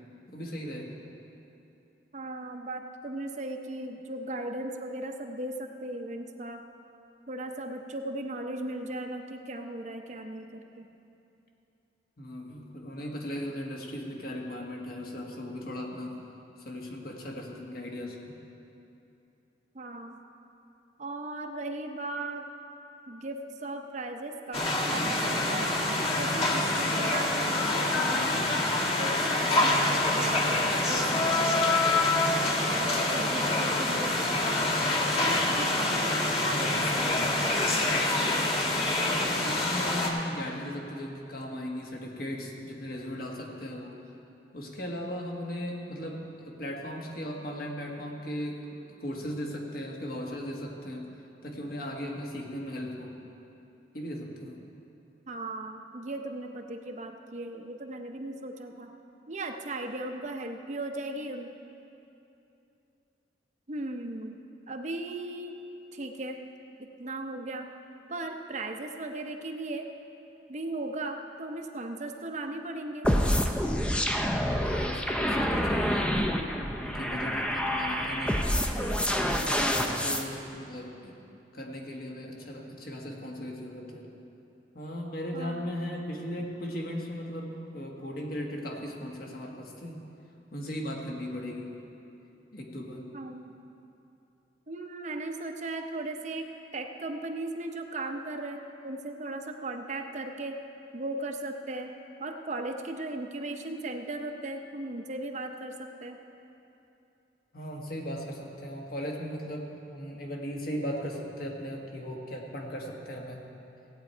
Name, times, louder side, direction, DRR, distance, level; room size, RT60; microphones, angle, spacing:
voice 1, 0.3-1.0 12.2-16.2 16.6-18.4 39.0-44.0 44.5-51.1 51.4-53.2 53.9-54.7 74.6-76.4 76.8-78.4 79.1-81.2 81.5-84.1 84.7-90.0 90.5-91.7 92.5-93.1 107.5-113.5, equal, 55° left, 0 dB, 1.6 m, -37 dB
voice 2, 2.1-6.6 7.3-10.9 19.7-20.2 21.0-22.5 23.1-28.3 29.0-29.3 29.6-31.7 32.6-37.4 55.3-58.9 59.3-61.5 63.7-65.6 65.9-66.4 66.8-67.7 68.1-69.9 70.5-73.1 85.3-85.7 93.1-93.5 94.7-100.6 100.9-101.9 102.2-106.2, right 2 dB, 40° right, 4 dB, 0.7 m, -37 dB
sound 1, 24.5-40.1, left 2 dB, 30° left, 1.4 m, -26 dB
sound 2, 73.0-80.2, equal, 5° left, 0.6 m, -27 dB
17.0 x 8.9 x 4.4 m, 2.8 s
head